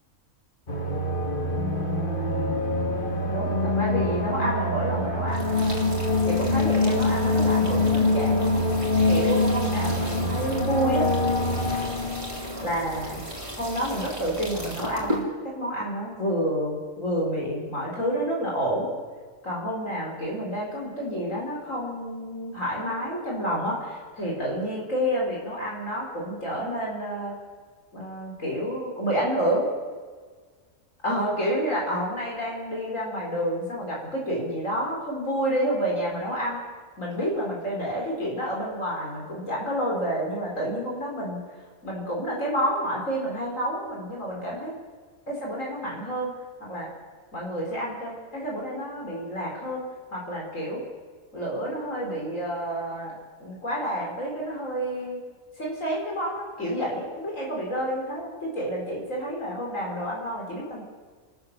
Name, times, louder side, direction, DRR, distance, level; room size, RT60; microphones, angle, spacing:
sound 1, 0.7-12.7, left 2 dB, 40° left, 2.0 m, -25 dB
voice 1, 1.5-2.3 3.3-5.8 6.3-8.6 9.1-11.1 12.6-18.9 19.4-27.4 27.9-29.7 31.0-36.6 37.0-41.4 41.8-44.7 45.3-46.3 46.6-46.9 47.3-49.8 50.1-50.8 51.3-53.1 53.4-55.2 55.6-60.8, equal, 65° left, -3 dB, 4.9 m, -29 dB
sound 2, 5.3-15.2, equal, 20° right, 3.4 m, -36 dB
28.0 x 14.0 x 7.4 m, 1.5 s
omnidirectional pair, 1.5 m